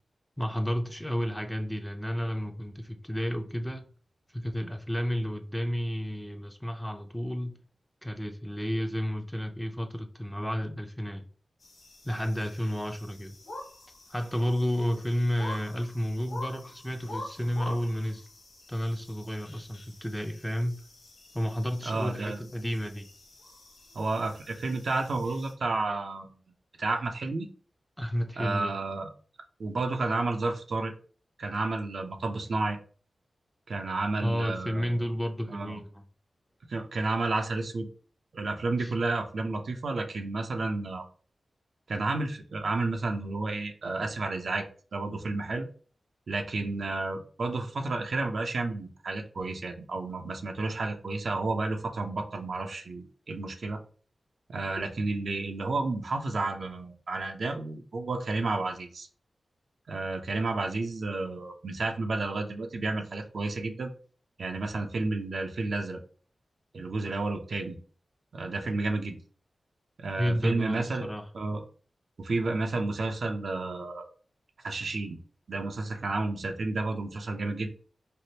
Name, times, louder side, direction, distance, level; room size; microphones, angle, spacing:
voice 1, 0.4-3.9 4.3-7.6 8.0-11.2 12.0-13.4 14.1-18.3 18.7-20.8 21.3-23.0 28.0-28.8 34.2-36.0 38.8-38.9 70.2-71.3, equal, 5° left, 0.6 m, -31 dB
sound 1, 11.6-25.5, left 1 dB, 75° left, 0.8 m, -47 dB
voice 2, 21.8-22.4 23.9-26.4 26.8-27.5 28.4-29.1 29.6-30.9 31.4-32.8 33.7-35.0 35.5-35.8 36.7-37.9 38.3-41.1 41.9-44.7 44.9-45.7 46.3-53.8 54.5-59.1 59.9-63.9 64.4-66.0 66.7-67.8 68.3-69.2 70.0-71.6 72.2-74.1 74.6-75.2 75.5-77.7, right 3 dB, 70° right, 0.6 m, -31 dB
3.3 x 2.5 x 2.8 m
cardioid pair, 45°, 0 cm